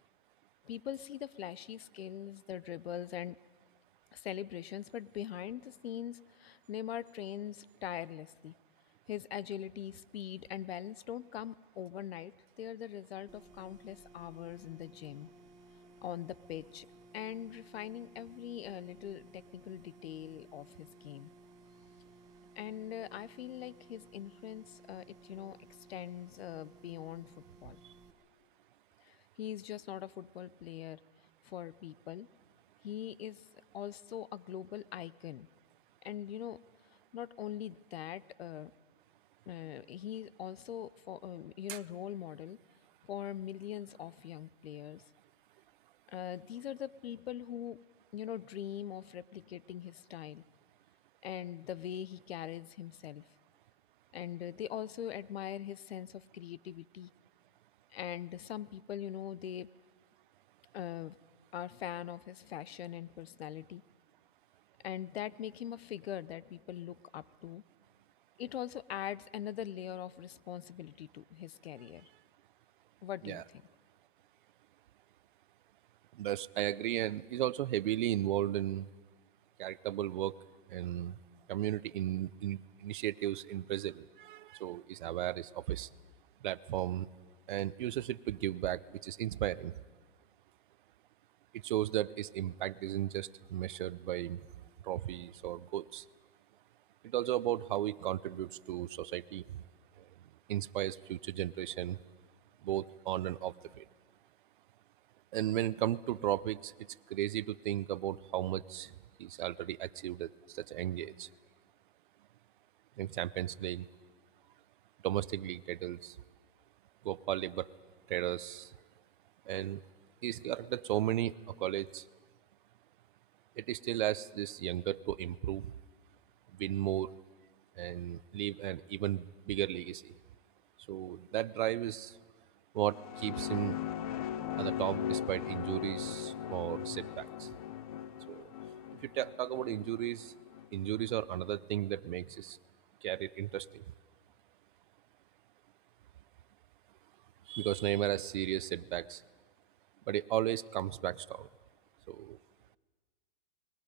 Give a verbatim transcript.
People see the flashy skills, the dribbles, and celebrations, but behind the scenes, Neymar trains tirelessly. His agility, speed, and balance don't come overnight, they are the result of countless hours in the gym, on the pitch, and refining every uh, little technical detail of his game. And uh, I feel like his influence, uh, it you know extends uh, beyond football. He is just not a football player for people. He is also a global icon. And you know, not only that, uh, uh, he is also for um, you know role model for millions of young players. Uh, these are the people who you know dream of replicating his style and the way he carries himself. And uh, they also admire his sense of creativity. And some people, you know, they uh, are fan of his fashion and personality, and that make him a figure that people look up to. It also adds another layer of responsibility to his career. What do you Yeah, think? thus I agree, and he's also heavily involved in charitable work and community in, in initiatives in Brazil. So he's aware is- of his platform and uses it to give back, which is inspiring. It shows that his impact isn't just measured by trophies or goals. It's also about how he contributes to society, inspires future generation, both on and off the field. And when it comes to tropics, it's crazy to think about how much he's already achieved at such a young age. In Champions League, domestic league titles, Copa Libertadores, and he's collected so many accolades. Yet he still has this younger to improve, win more, and leave an even bigger legacy. So that drive is what keeps him at the top despite injuries or setbacks. So if you ta- talk about injuries, injuries are another thing that makes his career interesting because Neymar has serious setbacks, but he always comes back strong. So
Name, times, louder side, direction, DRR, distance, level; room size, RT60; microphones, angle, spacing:
voice 1, 0.6-3.4 4.1-8.5 9.1-15.3 16.0-16.9 17.1-21.3 22.6-25.6 25.9-27.3 27.6-27.8 29.0-31.0 31.4-32.3 32.8-33.5 33.7-35.5 36.0-36.6 37.1-38.7 39.5-42.6 43.0-45.0 46.1-47.8 48.1-50.4 51.2-53.2 54.1-57.1 57.9-59.7 60.7-61.2 61.5-63.8 64.8-67.6 68.4-72.1 73.0-73.4, left 11 dB, 70° left, 20 dB, 0.7 m, -42 dB
sound 1, 13.3-28.1, right 2 dB, 10° right, 0.9 m, -59 dB
voice 2, 76.2-78.9 79.6-80.3 80.7-81.1 81.5-85.9 86.4-87.1 87.5-89.7 91.6-94.4 94.8-96.0 97.1-99.4 100.5-102.0 102.6-103.8 105.3-106.7 107.1-108.9 109.2-110.3 110.5-111.3 113.0-113.8 115.0-116.1 117.0-117.7 118.1-118.7 119.5-119.8 120.2-122.0 123.6-125.7 126.6-127.1 127.8-130.0 130.9-132.1 132.7-133.8 134.6-137.5 138.3-138.4 139.1-140.3 140.7-142.6 143.0-143.8 147.5-149.2 150.1-151.5 152.1-152.4, right 13 dB, 50° right, 17 dB, 0.6 m, -35 dB
sound 2, 132.8-141.4, left 10 dB, 35° left, 0.6 m, -39 dB
30.0 x 21.0 x 5.2 m, 1.4 s
hypercardioid pair, 160°, 32 cm